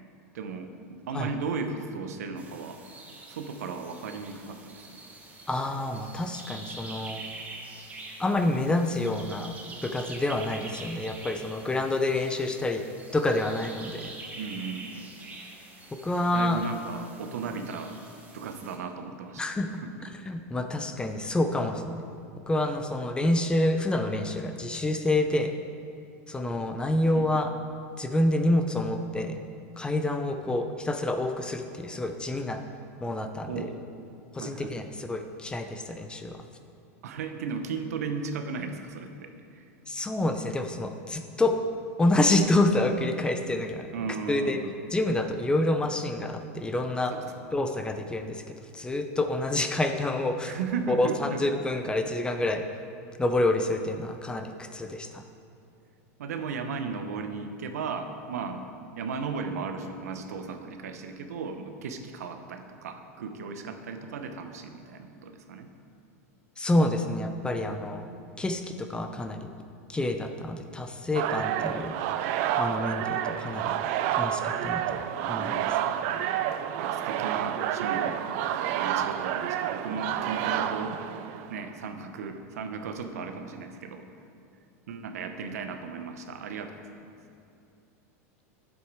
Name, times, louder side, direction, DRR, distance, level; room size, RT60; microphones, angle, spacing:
voice 1, 0.3-2.8 3.3-5.0 14.4-15.1 16.3-18.0 18.3-19.5 19.8-20.1 27.1-27.3 33.5-33.8 34.4-34.7 37.0-39.7 43.9-44.7 47.1-47.6 50.4-51.4 56.2-58.7 59.0-65.7 75.3-75.9 76.8-78.2 78.8-81.0 81.5-84.1 84.9-87.1, right 5 dB, 85° right, 6 dB, 0.9 m, -36 dB
sound 1, 2.4-18.8, right 2 dB, 20° right, 1.5 m, -45 dB
voice 2, 5.5-7.3 8.2-9.5 9.8-12.8 13.1-14.1 16.0-16.6 19.4-22.0 22.5-25.5 26.3-27.5 28.0-29.4 29.8-32.6 33.0-33.6 34.3-36.4 39.9-41.5 42.0-43.9 44.3-44.6 44.9-47.1 47.5-48.4 48.7-50.6 50.9-52.6 53.2-55.2 66.6-68.1 68.4-69.5 69.9-71.9 72.6-73.8 74.1-75.5, left 1 dB, 10° left, 6 dB, 0.7 m, -28 dB
sound 2, 71.1-81.6, right 10 dB, 60° right, 0.5 m, -29 dB
10.0 x 7.7 x 4.7 m, 2.7 s
supercardioid pair, 120°, 8 cm